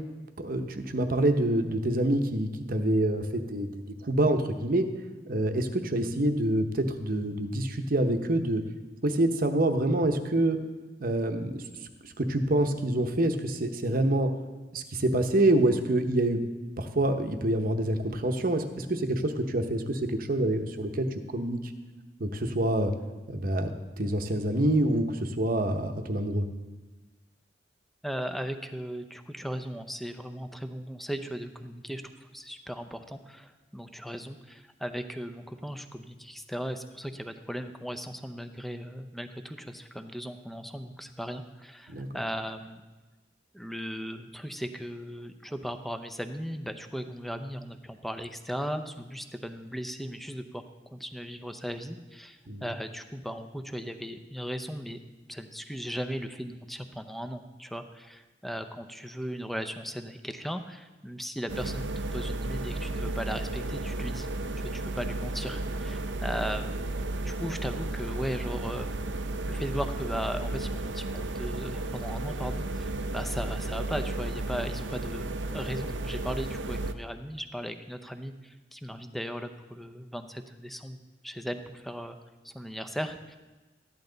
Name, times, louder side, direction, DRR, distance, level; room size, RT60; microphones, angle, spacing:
voice 1, 0.4-4.8 5.3-8.6 9.0-10.6 11.0-11.6 12.0-14.3 14.7-16.4 16.8-20.0 20.3-21.1 21.3-21.6 22.2-22.9 23.3-23.7 24.0-26.4 41.9-42.1 52.5-52.7, right 1 dB, 50° right, 7 dB, 0.9 m, -26 dB
voice 2, 28.0-42.8 43.5-55.0 55.3-61.9 62.1-64.3 64.6-66.8 67.2-68.9 69.5-81.0 81.2-82.2 82.4-83.4, equal, ahead, 8 dB, 0.6 m, -37 dB
sound 1, 61.5-76.9, right 2 dB, 90° right, 0.6 m, -33 dB
13.5 x 10.5 x 3.9 m, 1.2 s
head